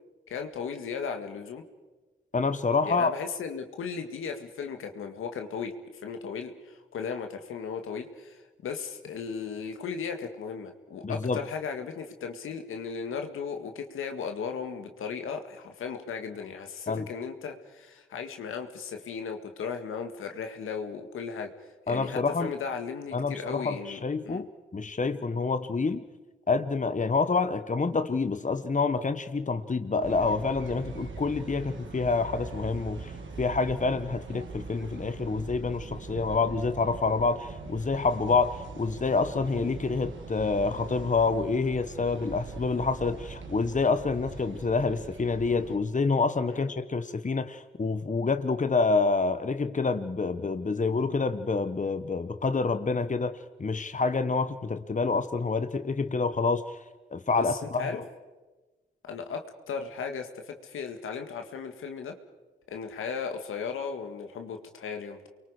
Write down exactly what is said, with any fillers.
كان طويل زيادة عن اللزوم. انا يعني انا بصراحه بحس ان كل دقيقة في الفيلم كانت مهمة. هو كان طويل، الفيلم طويل، كلنا معترفين ان هو طويل، بس ال... كل دقيقة كانت مهمة. واكتر بالظبط. حاجة عجبتني في التمثيل ان ليوناردو وكيت لعبوا ادوارهم بطريقة حرفيا مقنعة جدا، يعني حسستك انا ان انت عايش معاهم في السفينة وكنت رايح معاهم في الرحلة وكل حاجة. انا يعني حتى الفيلم بصراحه ده علمني انا كتير بصراحه قوي. مش م- شايفه مش شايفه ان هو طويل قد ما، يعني هو طبعا كمده طويل، بس قصدي ان هو ما كانش فيه تمطيط بقى، لا هو فعلا زي ما انت بتقول كل دقيقه كانت فيها حدث مهم، وفيها حاجه فعلا هتفيدك في الفيلم في الاخر، وازاي بنوا الشخصيه مع بعض، وازاي اتعرفوا على بعض، وازاي حبوا بعض، وازاي اصلا هي ليه كرهت آه، خطيبها، وايه هي السبب الاسباب اللي حصلت، وازاي اصلا الناس كانت بتتلهى بالسفينه ديت، وازاي ان هو اصلا ما كانش يركب السفينه و- وجات له كده، ركب كده ب- ب- ب- زي ما بيقولوا كده ب- ب- ب- بقدر ربنا كده، مش حاجه ان هو كانت مترتبه له اصلا، هو رت- ركب كده وخلاص. فعلى بس اساس انت واحده. عارف، انا اكتر حاجة استفدت فيها اللي اتعلمته حرفيا من الفيلم ده ان الحياة قصيرة وان الحب والتضحية ليهم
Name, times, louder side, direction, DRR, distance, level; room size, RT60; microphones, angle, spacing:
voice 1, 0.3-1.6 2.9-21.5 21.9-24.4 46.5-46.7 57.4-58.0 59.0-62.2 62.7-65.3, left 6 dB, 85° left, 5 dB, 1.9 m, -36 dB
voice 2, 2.3-3.1 11.0-11.4 16.9-17.1 21.9-22.5 23.1-24.5 24.7-26.0 26.5-33.1 33.4-56.8 57.1-58.0, left 4 dB, 35° left, 10 dB, 1.4 m, -27 dB
sound 1, 30.0-45.8, right 4 dB, 70° right, 2.9 m, -42 dB
29.5 x 23.0 x 5.0 m, 1.2 s
supercardioid pair, 40°, 21 cm